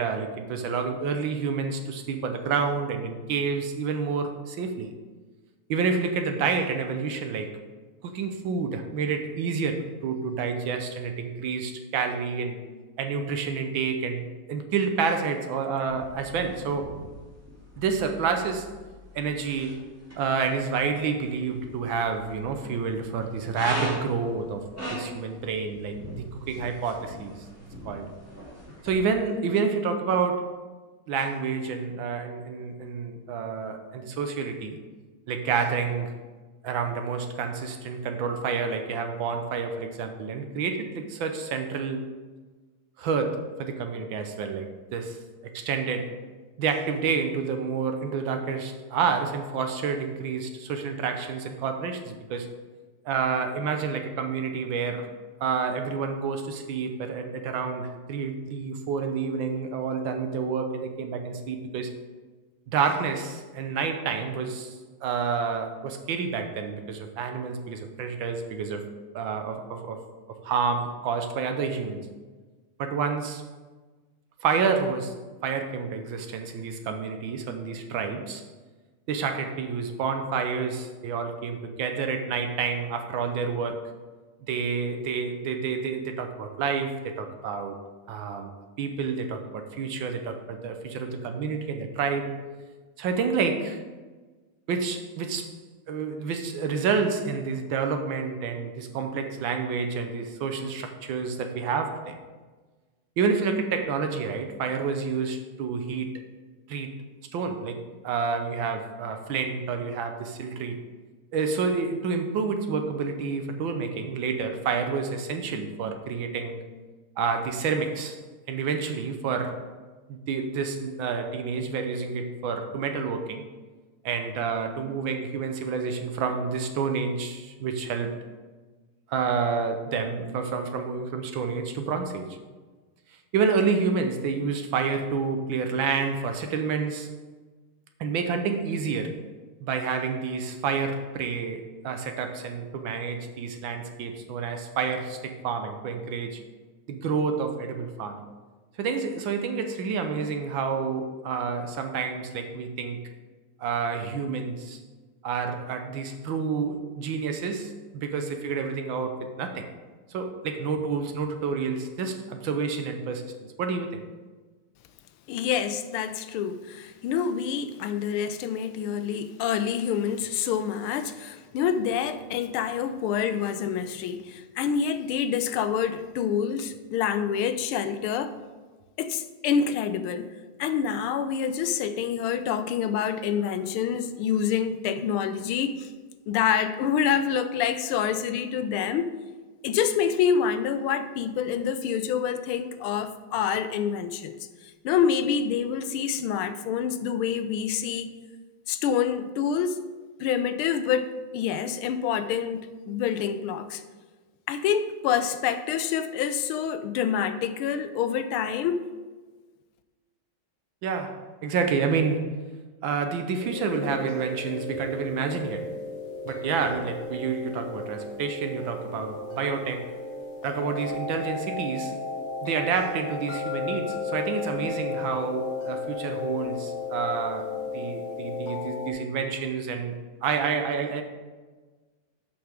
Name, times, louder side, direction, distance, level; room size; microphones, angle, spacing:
voice 1, 0.0-4.9 5.7-7.6 8.0-12.6 13.0-16.9 17.8-18.7 19.1-19.8 20.2-24.6 24.9-27.4 27.8-28.1 28.8-30.5 31.1-34.8 35.3-36.1 36.6-42.0 43.0-45.2 45.4-46.1 46.6-52.5 53.0-55.1 55.4-61.9 62.7-64.7 65.0-68.8 69.1-70.0 70.3-72.1 72.8-73.4 74.4-75.1 75.4-78.4 79.1-83.9 84.4-87.8 88.1-88.5 88.8-92.3 93.0-93.8 94.7-95.6 95.9-102.2 103.2-106.2 106.7-106.9 107.3-110.8 111.3-116.6 117.2-118.2 118.5-119.6 120.1-123.4 124.0-128.2 129.1-132.3 133.3-137.1 138.0-139.2 139.6-146.4 146.9-148.2 148.8-153.0 153.6-154.8 155.2-159.7 160.1-164.0 210.8-212.4 212.8-215.7 216.2-219.9 220.4-221.9 222.4-229.9 230.2-231.0, right 5 dB, 75° right, 1.5 m, -29 dB
sound 1, 15.9-29.0, equal, 5° right, 2.7 m, -40 dB
voice 2, 165.3-178.4 179.0-180.3 180.6-185.9 186.3-189.1 189.6-194.4 194.8-198.1 198.7-199.8 200.2-203.8 204.5-208.9, left 8 dB, 85° left, 1.5 m, -27 dB
sound 2, 213.4-228.9, left 3 dB, 40° left, 1.2 m, -34 dB
7.6 x 5.7 x 5.1 m
omnidirectional pair, 2.3 m